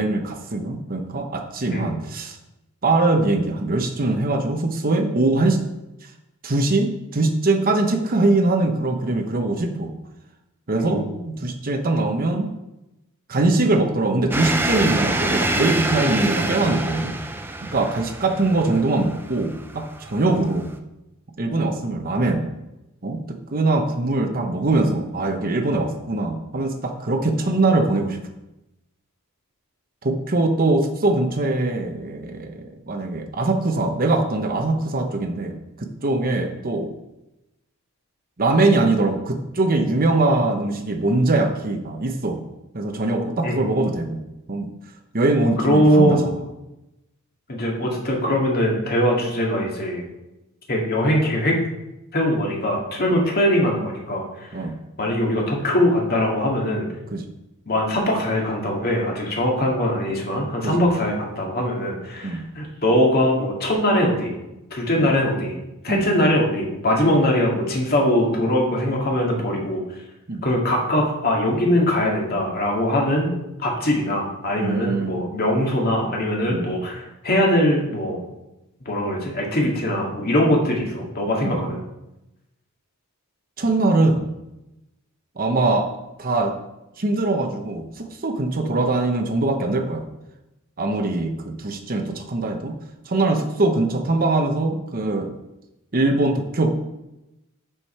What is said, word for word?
여행을 갔으면 그러니까 아침 한 빠른 비행기 한 열 시쯤 해가지고 숙소에 오후 한 시, 두 시? 두 시쯤까지 체크인 하는 그런 그림을 그려보고 싶어. 그래서 두 시쯤에 딱 나오면 간식을 먹더라고. 근데 두 시쯤이면 브레이크 타임이 꽤 많은 거야. 그러니까 간식 같은 거 정도만 먹고 딱 저녁으로 일본에 왔으면 라멘, 어? 뜨끈한 국물 딱 먹으면서 아 여기 일본에 왔구나 하면서 딱 그렇게 첫날을 보내고 싶어. 도쿄 또 숙소 근처에 만약에 아사쿠사, 내가 갔던 데가 아사쿠사 쪽인데 그쪽에 또 라멘이 아니더라고. 그쪽에 유명한 음식이 몬자야키가 있어. 그래서 저녁 딱 그걸 먹어도 되고. 음, 여행 온 기분이 확 나잖아. 이제 어쨌든 그러면은 대화 주제가 이제 이렇게 여행 계획 세우는 거니까 트래블 플래닝 하는 거니까 어, 만약에 우리가 도쿄로 간다라고 하면은 그지, 뭐 한 삼 박 사 일 간다고 해. 아직 정확한 건 아니지만 한 삼 박 그지. 사 일 간다고 하면은 음. 너가 뭐 첫날에 어디, 둘째 날엔 어디, 셋째 날엔 어디, 마지막 날이야 뭐 짐 싸고 돌아올 거 생각하면은 버리고 음. 그 각각 아 여기는 가야 된다라고 하는 밥집이나 아니면은 뭐 음. 명소나 아니면은 뭐 해야 될 뭐 뭐라 그러지 액티비티나 뭐 이런 것들이 있어. 너가 생각하는. 첫날은 아마 다 힘들어가지고 숙소 근처 돌아다니는 정도밖에 안 될 거야. 아무리 그 두 시쯤에 도착한다 해도 첫날은 숙소 근처 탐방하면서 그 일본 도쿄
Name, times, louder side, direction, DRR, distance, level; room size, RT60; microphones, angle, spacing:
voice 1, 0.0-2.4 2.8-5.6 6.4-9.9 10.7-12.5 13.3-17.1 17.6-20.7 21.4-22.4 23.0-28.2 30.0-36.9 38.4-42.4 42.7-44.2 44.5-44.7 45.1-46.3 53.1-53.2 54.5-54.7 57.1-57.2 60.6-61.0 62.2-62.4 65.0-65.1 65.9-66.0 70.3-70.4 74.6-75.1 76.5-76.7 81.4-81.6 83.6-84.3 85.4-85.9 86.2-86.5 87.0-90.0 90.8-92.7 93.1-95.3 95.9-96.7, right 2 dB, 40° right, 5 dB, 1.0 m, -22 dB
voice 2, 10.8-11.1 43.4-43.6 45.6-46.2 47.5-50.0 50.7-51.5 52.1-54.5 55.0-56.9 57.7-64.3 64.7-65.6 65.8-69.8 70.4-73.3 73.6-78.2 78.9-81.8, equal, 45° left, -2 dB, 2.1 m, -21 dB
sound 1, 14.3-20.8, right 2 dB, 10° right, 0.6 m, -26 dB
11.0 x 5.2 x 4.4 m, 0.94 s
head